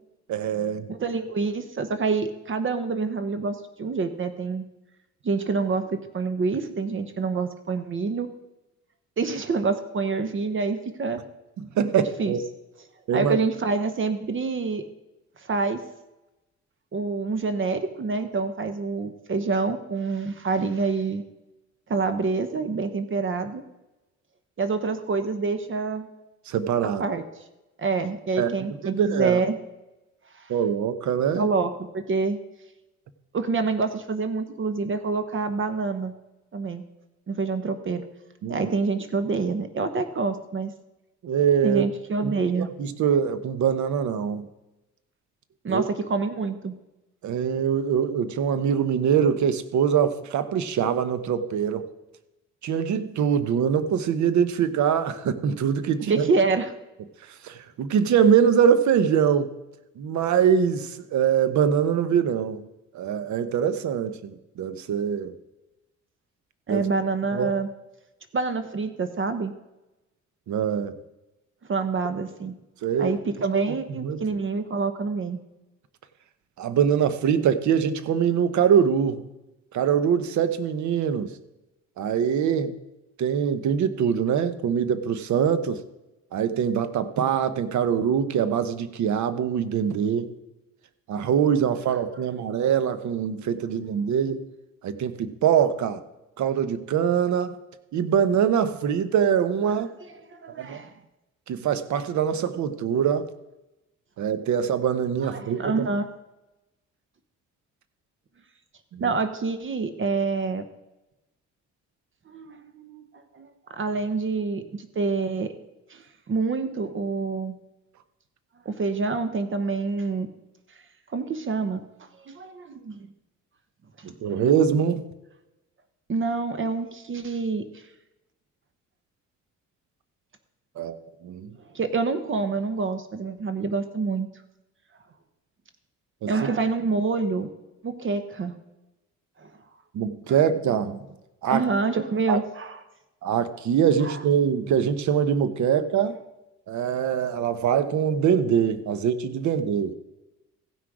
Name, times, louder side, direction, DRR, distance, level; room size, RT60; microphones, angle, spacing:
voice 1, 0.3-0.9 11.6-12.4 13.1-13.4 26.5-27.0 28.4-28.5 28.8-29.4 30.5-31.5 38.4-38.7 41.2-41.8 42.2-44.5 45.7-45.8 47.2-51.9 52.6-56.3 57.4-59.5 60.0-62.6 62.9-65.3 66.7-66.9 67.3-67.5 70.5-70.9 72.8-73.2 73.9-74.2 76.6-79.2 79.7-81.3 82.0-82.7 83.2-85.8 86.3-90.3 91.1-94.4 94.8-96.0 96.4-97.6 97.9-99.9 100.6-100.8 101.5-103.3 104.2-105.9 108.9-109.1 124.0-125.1 130.8-131.6 136.2-136.5 139.9-141.0 141.4-141.6 141.9-142.4 143.2-146.1 146.7-149.9, right 8 dB, 70° right, 12 dB, 0.9 m, -23 dB
voice 2, 0.9-4.6 5.2-8.3 9.2-11.2 12.0-12.3 13.1-14.8 15.4-15.9 16.9-21.2 21.9-23.6 24.6-26.1 27.0-27.2 27.8-29.6 30.3-30.5 31.4-32.4 33.3-36.1 36.5-36.8 37.3-38.0 38.5-40.7 41.6-42.7 45.6-46.8 56.1-56.7 66.7-67.7 68.3-69.5 71.7-72.5 73.0-75.4 100.3-100.9 105.2-106.1 109.0-110.6 112.3-113.0 113.3-115.5 115.9-117.5 118.6-120.3 121.1-121.8 122.2-123.1 124.0-124.1 126.1-127.8 131.7-134.3 136.3-137.5 137.8-138.5 139.4-139.5 141.5-142.8 144.0-144.2, right 4 dB, 40° right, 9 dB, 0.9 m, -27 dB
15.5 x 6.2 x 4.8 m, 0.99 s
cardioid pair, 90°, 30 cm